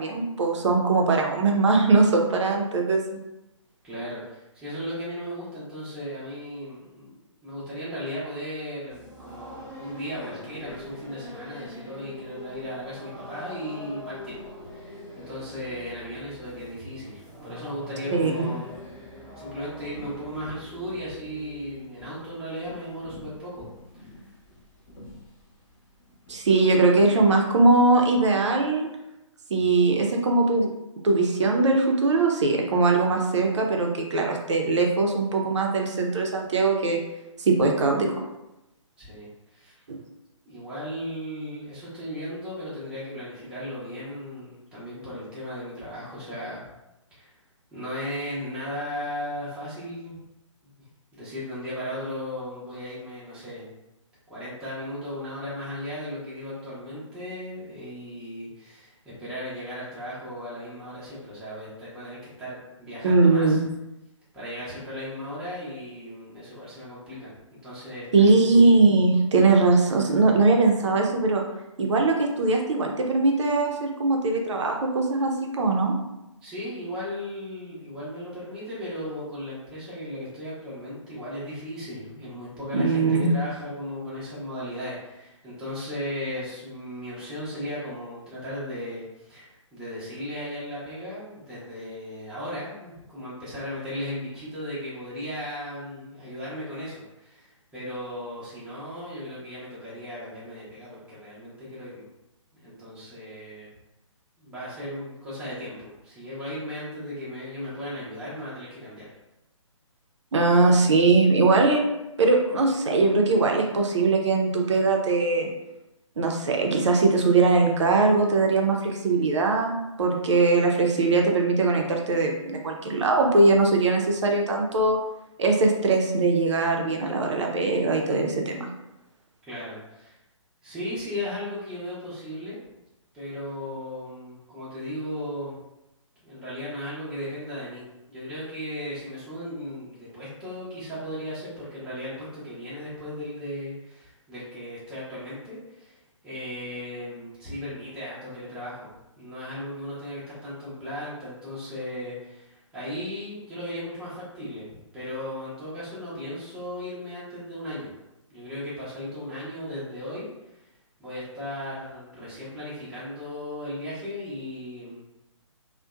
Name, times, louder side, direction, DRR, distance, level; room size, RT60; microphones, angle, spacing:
voice 1, 0.0-3.2 18.1-18.3 26.3-28.9 29.5-30.7 31.0-37.0 37.4-38.1 39.9-40.0 63.0-63.6 68.1-71.4 71.8-75.9 82.7-83.3 110.3-111.8 112.2-115.5 116.2-125.0 125.4-128.7, right 3 dB, 65° right, 1 dB, 0.5 m, -21 dB
voice 2, 3.8-7.1 7.4-14.4 14.7-18.7 19.3-23.6 23.9-24.1 39.0-39.8 40.4-46.6 47.2-47.3 47.7-50.2 50.6-53.7 54.3-58.9 59.2-63.6 64.3-68.3 76.4-102.0 102.6-103.7 104.4-109.1 129.4-130.2 130.6-132.6 133.1-135.6 136.2-137.8 138.1-146.0 146.2-148.9 149.2-157.9 158.3-160.3 160.6-160.7 161.0-165.1, equal, 5° right, -10 dB, 0.6 m, -36 dB
Singing in a church, 8.9-28.1, left 1 dB, 30° left, 0.8 m, -44 dB
2.6 x 2.1 x 2.3 m, 0.94 s
figure-of-eight pair, 140°, 17 cm